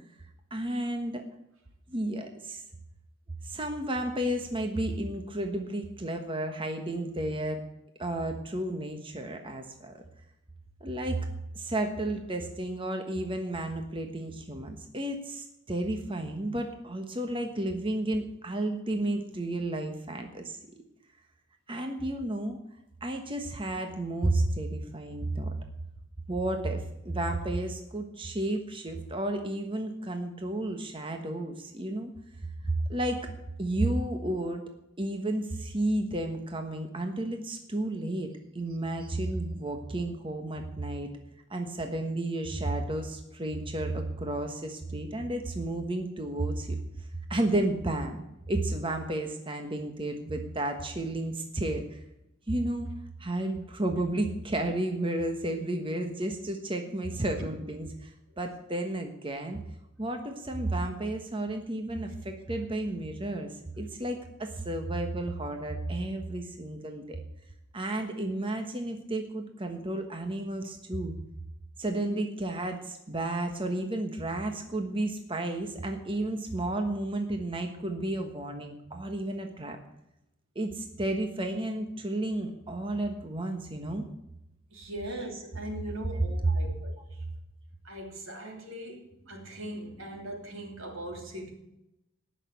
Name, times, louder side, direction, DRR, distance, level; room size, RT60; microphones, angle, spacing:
voice 1, 0.5-1.2 1.9-2.6 3.4-7.6 8.0-10.0 10.8-11.2 11.5-20.6 21.7-22.6 23.0-25.5 26.3-32.1 32.6-33.3 33.6-34.6 35.0-41.1 41.5-52.0 52.5-52.9 53.2-59.6 60.0-67.2 67.7-71.1 71.8-79.8 80.5-84.0, right 1 dB, 25° right, 5 dB, 1.2 m, -32 dB
voice 2, 84.7-87.2 87.8-91.5, right 1 dB, 75° right, 3 dB, 3.1 m, -40 dB
18.0 x 6.7 x 8.3 m, 0.87 s
head